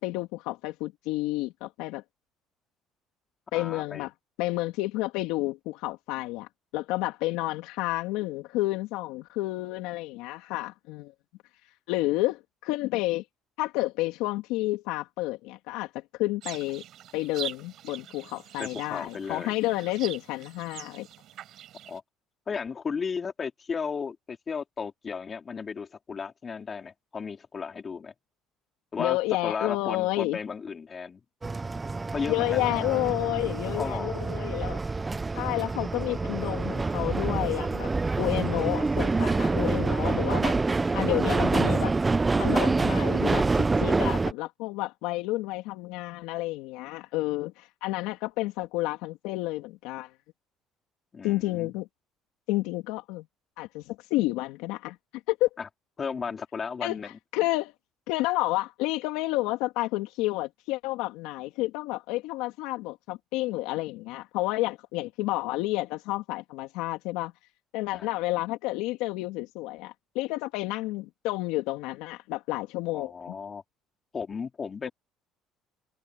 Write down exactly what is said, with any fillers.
ไปดูภูเขาไฟฟูจิก็ไปแบบไปอ่าไปเมืองแบบไปเมืองที่เพื่อไปดูภูเขาไฟอ่ะแล้วก็แบบไปนอนค้างหนึ่งคืนสองคืนอะไรอย่างเงี้ยค่ะอืมหรือขึ้นไปถ้าเกิดไปช่วงที่ฟ้าเปิดเนี่ยก็อาจจะขึ้นไปไปเดินบนภูเขาไฟไปภูได้เขาไปเลยเขาให้เดินได้ถึงชั้นห้าอะไรอย่างเงี้ยอ๋อเพราะอย่างคุณลี่ถ้าไปเที่ยวไปเที่ยวโตเกียวอย่างเงี้ยมันจะไปดูซากุระที่นั่นได้ไหมพอมีซากุระให้ดูไหมหรือว่าเยอะซากุแยะเลระเราควรคย วรไปบางอื่นแทนก็เยอะเยอะเหมือนกันแยะเลยเยอะอ๋อเหรอแยะเลยแล้วใช่แล้วเขาก็มีเป็นนมของเขาด้วยอูเอโนะอ่ะเดี๋ยวนี้สำหรับพวกแบบวัยรุ่นวัยทำงานอะไรอย่างเงี้ยเอออันนั้นน่ะก็เป็นซากุระทั้งเส้นเลยเหมือนกันอืจริงมๆจริงๆก็เอออาจจะสักสี่วันก็ได้อะ อ่ะเพิ่มวันซากุระวันหนึ่งคือคือต้องบอกว่าลี่ก็ไม่รู้ว่าสไตล์คุณคิวอ่ะเที่ยวแบบไหนคือต้องแบบเอ้ยธรรมชาติบวกช้อปปิ้งหรืออะไรอย่างเงี้ยเพราะว่าอย่างอย่างที่บอกว่าลี่อะจะชอบสายธรรมชาติใช่ป่ะดังนั้นอะเวลาถ้าเกิดลี่เจอวิวสวยๆอ่ะลี่ก็จะไปนั่งจมอยู่ตรงนั้นอ่ะแบบหลายชั่วโมอ๋องผมผมเป็น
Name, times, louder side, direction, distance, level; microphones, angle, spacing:
voice 1, 0.0-2.0 3.5-4.1 4.4-6.5 6.7-11.1 11.9-13.2 13.6-16.8 17.1-21.1 29.0-30.4 32.3-34.8 35.3-37.9 38.2-40.6 40.9-41.9 42.4-50.1 51.2-51.9 52.5-53.2 53.6-55.0 55.3-55.5 56.8-57.0 57.3-57.7 58.1-67.3 67.7-73.3, left 19 dB, 80° left, 3.1 m, -30 dB
voice 2, 3.5-4.1 18.6-19.5 21.9-22.0 22.5-28.1 28.9-29.2 29.4-31.2 32.1-33.0 33.7-34.3 51.1-51.7 55.6-55.7 56.0-57.1 67.9-68.1 72.9-73.6 74.1-74.9, left 5 dB, 35° left, 4.2 m, -34 dB
sound 1, 16.4-22.0, right 12 dB, 60° right, 6.7 m, -43 dB
sound 2, 31.4-44.3, right 3 dB, 20° right, 0.8 m, -26 dB
supercardioid pair, 85°, 0 cm